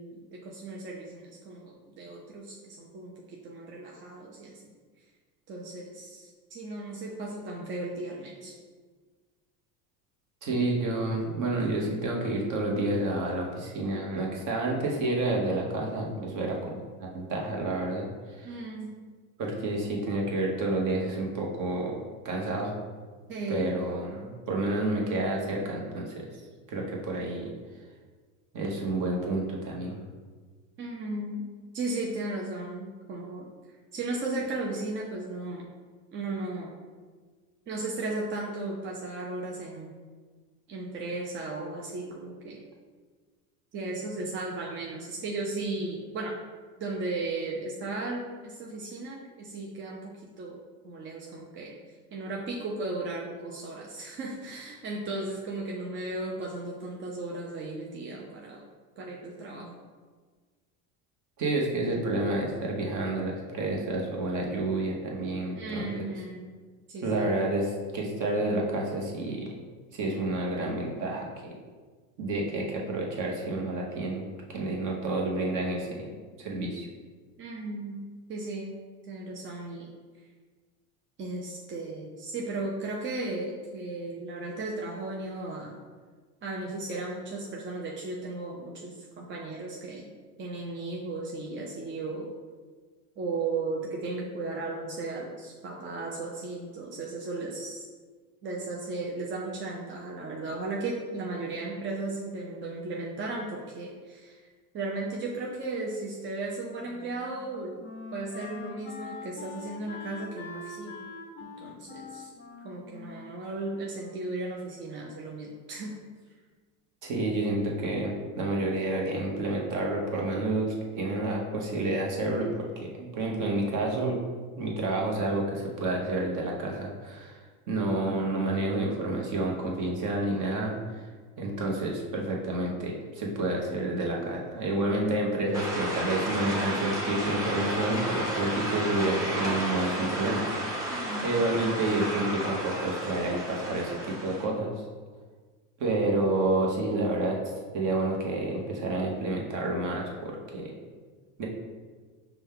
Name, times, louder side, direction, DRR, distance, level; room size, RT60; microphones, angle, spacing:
voice 1, 0.0-4.7 5.5-8.5 18.4-18.9 23.3-23.8 30.8-31.5 31.7-33.5 33.9-35.7 36.1-36.7 37.7-39.9 40.7-42.6 43.7-46.3 46.8-58.6 59.0-59.8 65.5-66.4 66.9-67.4 77.4-78.0 78.3-78.8 79.1-79.9 81.2-85.7 86.4-90.1 90.4-92.3 93.2-97.9 98.4-104.4 104.7-107.8 108.1-111.0 111.4-112.3 112.6-115.9 140.9-141.3, right 2 dB, 25° right, -2 dB, 0.5 m, -35 dB
voice 2, 10.4-18.5 19.4-22.0 22.2-22.7 23.5-26.4 26.7-27.5 28.5-30.0 61.4-66.0 67.0-69.5 69.9-71.5 72.2-76.9 117.0-124.2 124.6-127.4 127.7-131.1 131.4-140.9 141.2-144.7 145.8-147.4 147.7-150.7 151.4-151.5, right 2 dB, 45° right, -1 dB, 1.1 m, -29 dB
Wind instrument woodwind instrument, 106.8-114.6, left 4 dB, 25° left, 0.5 m, -44 dB
sound 1, 135.5-144.5, right 1 dB, 10° right, 1.1 m, -32 dB
5.2 x 2.3 x 3.6 m, 1.5 s
supercardioid pair, 100°, 45 cm